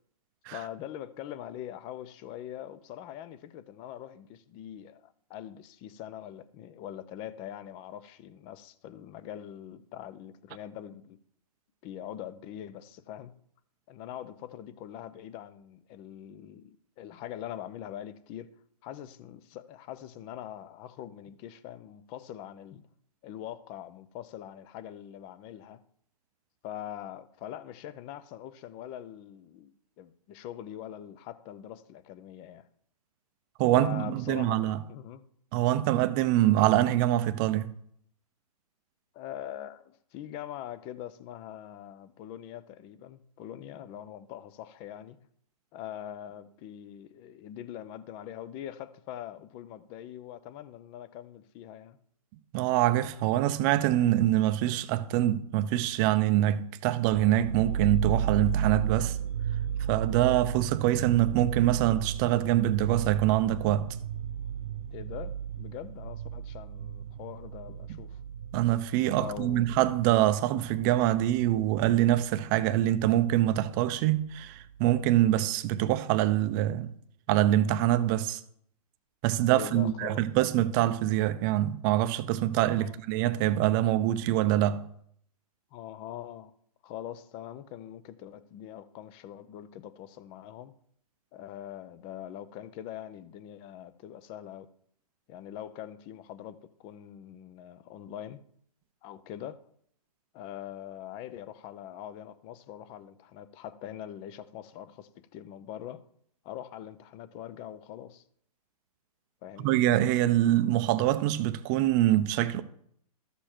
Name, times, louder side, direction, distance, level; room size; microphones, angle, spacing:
voice 1, 0.5-11.2 11.8-13.3 13.9-18.5 18.8-22.8 23.2-25.8 26.6-32.7 33.7-35.2 39.1-45.2 45.7-52.0 64.9-68.2 69.1-69.7 79.5-80.2 82.8-83.0 85.7-86.5 86.8-90.7 91.3-94.7 95.3-98.4 99.0-99.6 100.3-106.0 106.4-108.2 109.4-109.8, left 11 dB, 30° left, 0.6 m, -43 dB
voice 2, 33.6-34.8 35.5-37.7 52.5-59.2 59.9-63.9 67.9-68.0 68.5-76.9 77.3-78.4 79.2-84.9 109.6-112.6, right 13 dB, 30° right, 0.6 m, -25 dB
sound 1, 57.1-72.2 72.5-73.6 73.9-74.0 74.4-75.0, right 8 dB, 70° right, 1.2 m, -34 dB
13.0 x 6.9 x 4.5 m
hypercardioid pair, 135°, 20 cm